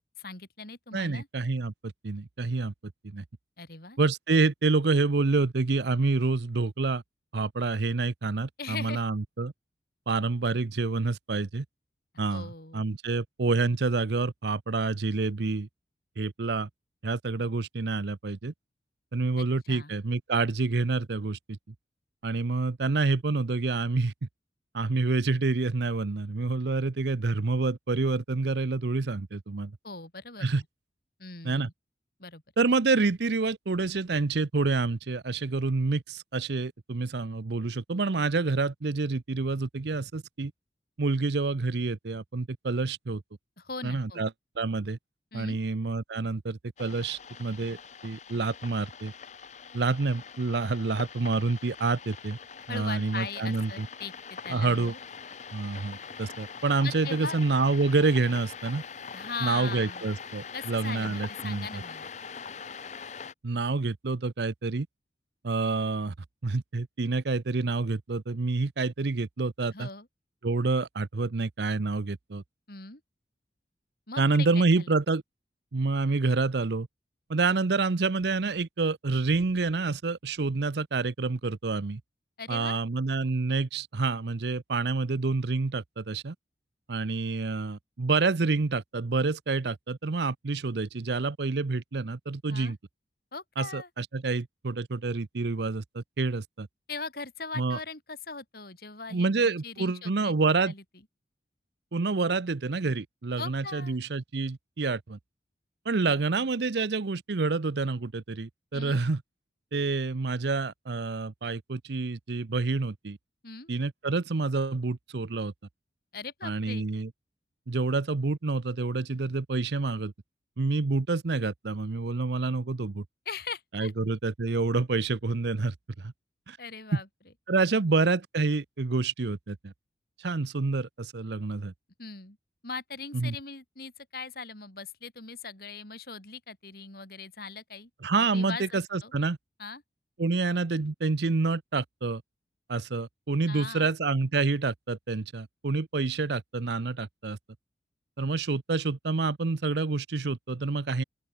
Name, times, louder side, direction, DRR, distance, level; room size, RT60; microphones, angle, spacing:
voice 1, 0.2-1.3 3.6-4.0 8.6-9.0 12.3-12.9 19.4-19.9 29.8-30.5 31.2-31.7 32.2-32.4 43.6-44.3 45.3-45.6 52.7-55.0 56.8-57.4 59.1-60.1 60.5-62.1 69.7-70.1 72.7-73.0 74.1-74.9 82.4-82.8 92.5-92.7 93.3-93.9 96.9-99.3 99.6-100.4 100.7-100.8 103.4-104.0 108.7-109.0 113.4-113.7 116.1-116.9 123.3-123.9 126.6-127.1 132.0-132.4 132.6-137.9 138.3-139.1 139.6-139.8 143.5-143.9, left 4 dB, 55° left, 5.6 m, -40 dB
voice 2, 0.9-2.7 3.1-3.2 4.0-7.0 7.3-9.5 10.1-11.6 12.2-15.7 16.2-16.7 17.0-18.5 19.1-21.6 22.2-24.1 24.7-29.7 30.4-30.6 31.4-31.7 32.6-40.5 41.0-43.2 43.8-44.3 44.6-45.0 45.3-47.8 48.0-49.1 49.7-52.4 52.7-53.9 54.5-54.9 55.5-58.8 59.4-61.8 63.4-64.9 65.4-66.1 66.4-69.9 70.4-72.4 74.2-75.2 75.7-76.9 77.3-82.0 82.5-86.3 86.9-92.8 93.6-96.7 97.6-97.8 99.1-100.7 101.9-105.2 105.9-109.2 109.7-113.2 113.7-115.5 116.4-117.1 117.7-120.1 120.6-123.0 123.7-126.1 126.5-126.6 126.9-127.0 127.5-129.7 130.2-131.7 133.1-133.4 138.0-139.4 140.2-142.2 142.7-147.4 148.2-151.0, right 3 dB, 70° right, 0.7 m, -28 dB
sound 1, 46.8-63.3, left 6 dB, 40° left, 0.8 m, -43 dB
open air
head